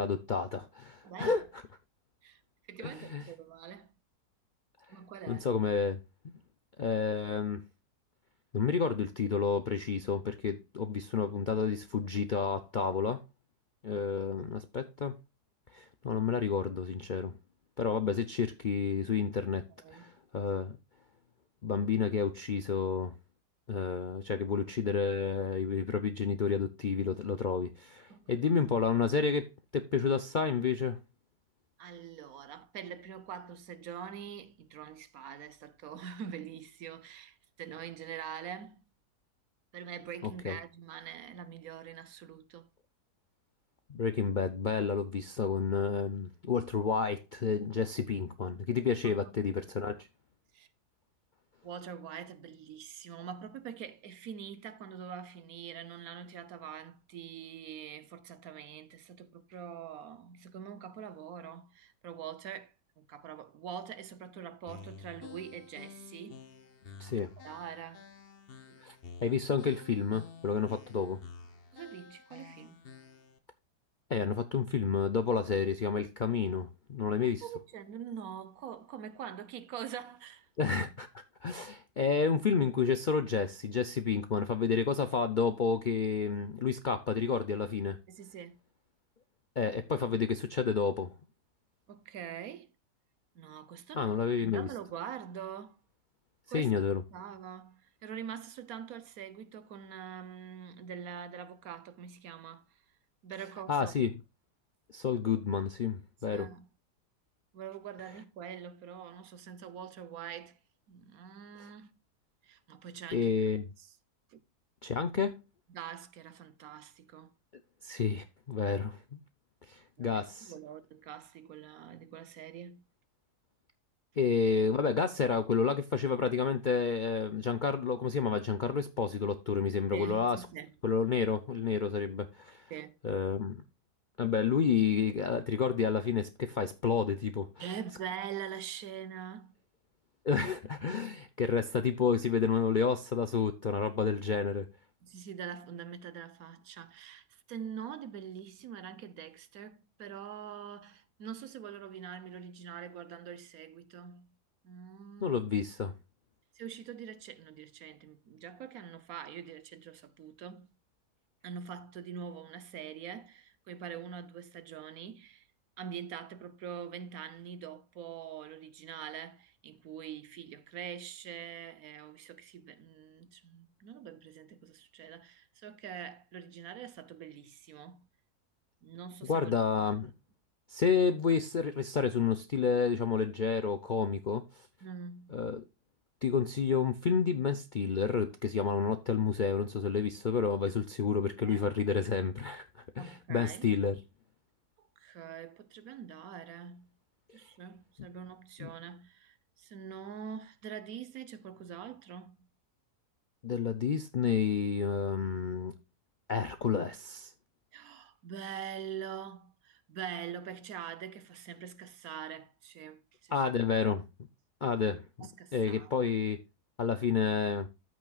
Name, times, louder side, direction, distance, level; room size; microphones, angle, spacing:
voice 1, 0.0-1.4 2.8-3.2 5.3-6.0 6.2-6.4 6.8-7.6 8.5-13.2 13.8-15.1 15.7-17.3 17.8-19.6 19.9-20.8 21.6-23.1 23.7-31.0 40.4-40.6 43.9-50.1 67.0-67.3 68.8-69.0 69.2-71.2 74.1-77.4 80.6-81.1 81.4-88.0 89.6-91.1 93.9-94.7 96.5-97.0 103.7-104.1 104.9-106.5 113.1-113.6 114.8-115.3 117.8-119.2 119.7-120.5 124.2-130.4 130.8-132.7 133.0-133.6 134.2-137.6 140.2-144.7 155.2-155.9 179.2-180.1 180.7-184.4 185.3-185.6 186.2-192.6 193.0-194.0 198.0-198.1 198.6-198.7 203.4-205.7 206.3-207.3 213.3-214.0 214.6-216.4 216.8-217.7, left 6 dB, 85° left, 0.4 m, -30 dB
voice 2, 1.0-1.5 2.2-2.4 2.7-3.9 4.9-5.5 12.9-13.0 19.8-20.1 28.1-28.5 31.8-38.9 39.7-42.7 49.0-49.3 50.5-50.7 51.6-66.4 67.1-68.1 68.7-68.8 71.7-72.8 77.2-80.5 88.1-88.6 91.9-92.7 93.3-94.1 94.4-95.8 96.5-96.8 97.1-102.8 103.2-103.9 106.3-106.7 107.5-110.6 110.9-112.0 112.4-113.4 113.8-113.9 114.3-114.4 115.7-117.3 120.0-122.8 129.9-130.7 132.7-133.0 137.6-139.6 145.0-154.3 154.6-155.3 156.5-160.7 161.4-165.5 165.8-178.1 178.8-179.5 184.8-185.4 191.4-191.7 193.0-193.7 195.0-196.9 197.3-202.5 207.7-213.4 215.2-216.0, right 8 dB, 65° right, 1.2 m, -44 dB
sound 1, 64.7-73.4, left 5 dB, 45° left, 0.9 m, -50 dB
14.0 x 6.2 x 2.3 m
omnidirectional pair, 1.7 m